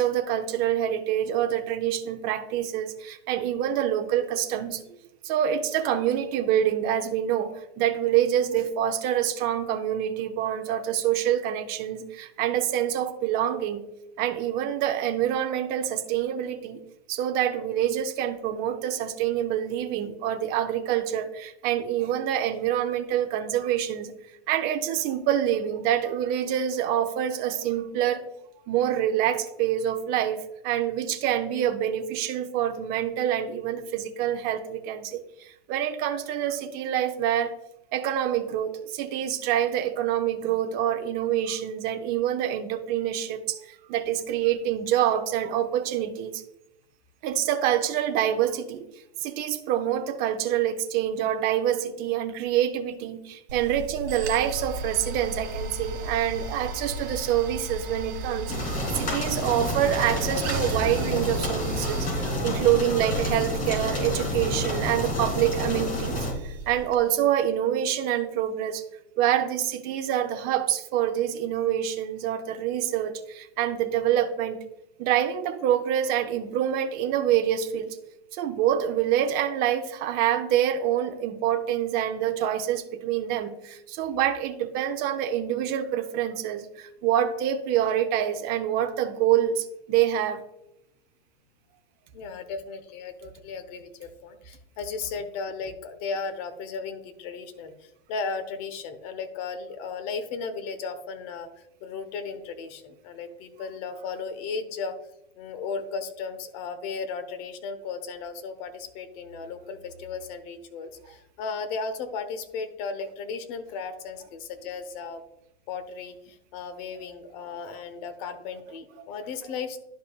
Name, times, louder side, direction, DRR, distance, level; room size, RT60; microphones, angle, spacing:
voice 1, 0.0-4.8 5.2-13.8 14.2-16.8 17.1-24.1 24.5-28.2 28.7-37.5 37.9-43.6 43.9-46.4 47.2-48.8 49.2-58.5 59.0-62.1 62.4-68.8 69.2-74.6 75.0-78.0 78.3-90.4, right 10 dB, 30° right, 7 dB, 0.7 m, -26 dB
sound 1, 53.5-67.0, right 1 dB, 60° right, 1.4 m, -35 dB
sound 2, 58.5-66.3, left 1 dB, 25° left, 2.6 m, -29 dB
voice 2, 92.1-104.9 105.3-115.2 115.7-119.8, left 5 dB, 40° left, 9 dB, 1.0 m, -35 dB
11.5 x 5.0 x 2.3 m, 0.86 s
hypercardioid pair, 140°, 32 cm